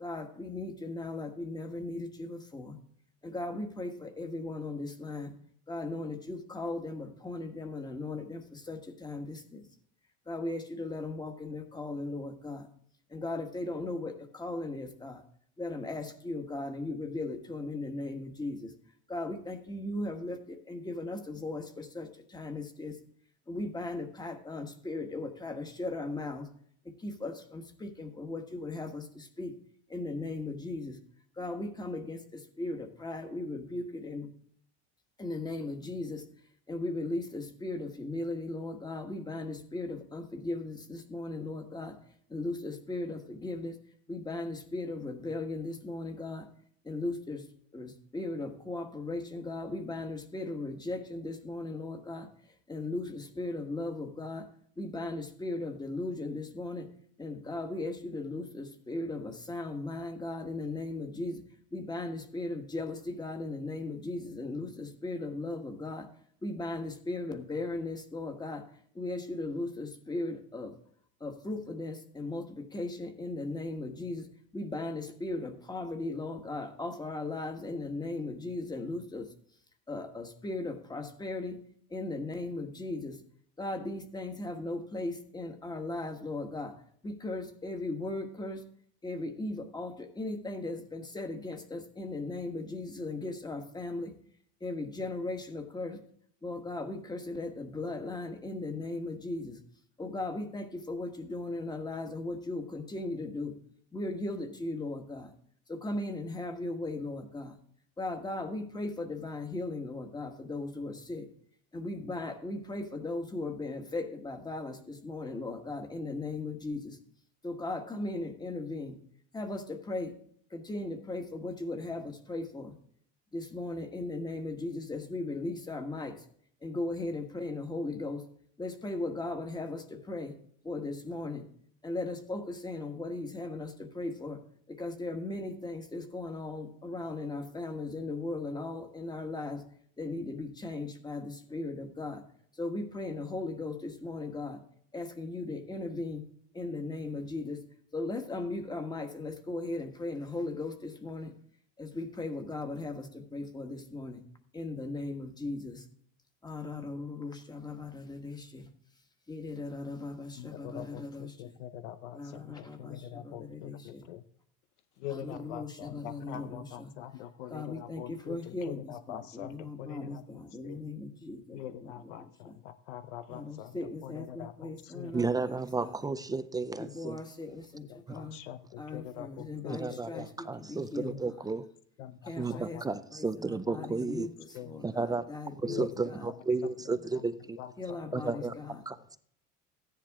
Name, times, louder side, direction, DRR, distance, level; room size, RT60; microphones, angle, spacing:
voice 1, 0.0-2.8 3.2-5.3 5.7-9.7 10.3-12.7 13.1-15.2 15.6-18.7 19.1-23.0 23.5-26.5 27.0-29.5 29.9-31.0 31.4-34.3 35.2-36.2 36.7-42.0 42.3-43.8 44.1-46.5 46.8-47.5 47.7-54.5 54.8-56.9 57.2-61.4 61.7-66.1 66.4-68.6 68.9-70.7 71.2-74.3 74.5-79.3 79.9-81.6 81.9-83.2 83.6-86.7 87.0-88.6 89.0-94.1 94.6-96.0 96.4-99.6 100.0-103.5 103.9-105.3 105.7-107.5 108.0-111.2 111.7-117.0 117.4-119.0 119.3-120.1 120.5-122.8 123.3-126.2 126.6-128.2 128.6-130.3 130.6-131.4 131.8-134.4 134.7-139.6 140.0-142.2 142.5-144.6 144.9-146.2 146.5-147.6 147.9-151.3 151.8-154.2 154.5-155.9 156.4-158.7 159.3-161.5 162.1-164.1 165.1-166.9 167.5-172.5 173.3-175.9 176.8-178.4 178.8-181.1 182.3-186.3 187.8-188.8, left 2 dB, 10° left, 6 dB, 1.5 m, -37 dB
voice 2, 160.4-164.2 165.0-170.2 170.6-170.8 171.5-175.1 177.9-180.3 181.0-181.2 182.0-182.8 183.8-183.9 184.5-184.7 185.6-185.9 187.1-187.3 187.6-188.6, left 12 dB, 85° left, 11 dB, 0.8 m, -44 dB
voice 3, 175.1-177.2 178.1-178.2 179.7-181.6 182.4-184.3 184.8-185.2 185.6-187.6 188.1-188.5 188.9-189.2, right 3 dB, 10° right, 13 dB, 0.4 m, -33 dB
14.0 x 10.5 x 3.7 m, 0.63 s
supercardioid pair, 125°, 35 cm